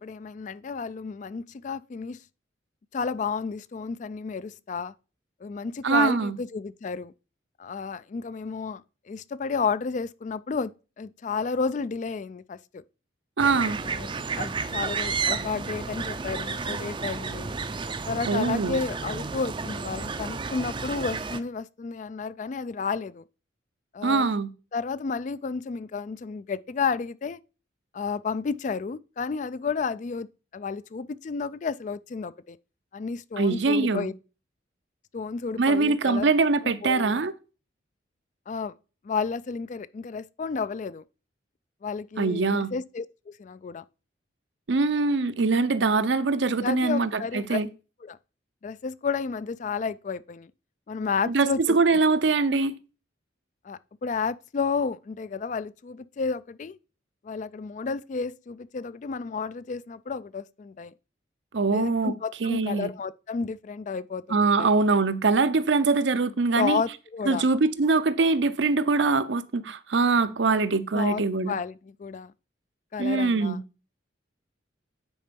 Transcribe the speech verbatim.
అప్పుడేమైందంటే వాళ్ళు మంచిగా ఫినిష్ చాలా బావుంది. స్టోన్స్ అన్నీ మెరుస్తా, మంచి ఆ! క్వాలిటీతో చూపిచ్చారు. ఆహ్, ఇంక మేము ఇష్టపడి ఆర్డర్ చేసుకున్నప్పుడు చాలా రోజులు డిలే అయింది ఫస్ట్. ఆ! అది చాలా రోజు ఒక డేట్ అని చెప్పారు. ఇంకో డేట్ అయింది. తర్వాత అలాగే ఓహ్! అవుతూ వచ్చింది. వాళ్ళని కనుక్కున్నప్పుడు వస్తుంది, వస్తుంది అన్నారు కానీ అది రాలేదు. ఆహ్, ఆ! తర్వాత మళ్ళీ కొంచెం ఇంకొంచెం గట్టిగా అడిగితే ఆహ్, పంపిచ్చారు. కానీ అది కూడా అది ఒ వాళ్ళు చూపిచ్చిందొకటి, అసలొచ్చిందొకటి. అన్ని స్టోన్స్ అయ్యయ్యో! ఊడిపోయి స్టోన్స్ మరి ఊడిపోయి, మీరు కలర్ కంప్లెయింట్ ఏమైనా మొత్తం పెట్టారా? పోయి ఆ! వాళ్ళసలు ఇంక రె ఇంక రెస్పాండ్ అవ్వలేదు. వాళ్ళకి అయ్యా! మెసేజ్ చేసి చూసినా కూడా. హ్మ్. ఇలాంటి దారుణాలు కూడా ఇలాగే జరుగుతున్నాయన్నమాట ఒకసారి అట్లయితే. డ్రెసెస్ కూడా. డ్రెసెస్ కూడా ఈ మధ్య చాలా ఎక్కువైపోయినియి. మనం యాప్స్‌లో డ్రెసెస్ కూడా ఎలా చూసుకుంటే అవుతాయండి? ఆ! ఇప్పుడు యాప్స్‌లో ఉంటాయి గదా! వాళ్ళు చూపిచ్చేదొకటి, వాళ్ళక్కడ మోడల్స్‌కి ఏసి చూపిచ్చేదొకటి, మనం ఆర్డర్ చేసినప్పుడు ఒకటొస్తుంటాయి. లేదంటే మొత్తం ఓకే. కలర్ మొత్తం డిఫరెంట్ ఆ! అయిపోతుంది. అవునవును. కలర్ డిఫరెన్స్ అయితే జరుగుతుంది గానీ, క్లాత్ అసలు కూడా. చూపిచ్చింది ఒకటి డిఫరెంట్ కూడా వస్తుంది. ఆ! క్వాలిటీ, క్వాలిటీ క్లాత్ గూడా. క్వాలిటీ కూడా. కలరన్నా. హ్మ్.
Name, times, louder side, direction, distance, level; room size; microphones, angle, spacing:
voice 1, 0.0-2.2 2.9-4.9 5.4-7.1 7.6-8.8 9.1-12.8 13.8-14.1 14.4-17.5 18.1-23.2 23.9-24.3 24.7-27.4 27.9-30.3 30.5-32.6 32.9-34.1 35.1-36.5 36.8-37.2 38.5-38.7 39.0-41.0 41.8-43.8 46.6-47.6 48.0-48.2 48.6-50.5 50.9-51.8 53.6-56.8 57.2-60.9 61.7-64.7 66.5-67.4 70.9-72.3 72.9-73.6, left 5 dB, 40° left, 0.3 m, -31 dB
voice 2, 5.8-6.4 13.4-13.8 18.3-18.8 24.0-24.5 33.4-34.1 35.6-37.3 42.2-42.7 44.7-47.7 51.3-52.8 61.5-62.1 62.4-62.9 64.3-66.8 67.3-71.6 73.0-73.6, right 4 dB, 65° right, 0.6 m, -23 dB
sound 1, 13.4-21.4, right 4 dB, 25° right, 0.5 m, -32 dB
9.3 x 4.4 x 5.2 m
head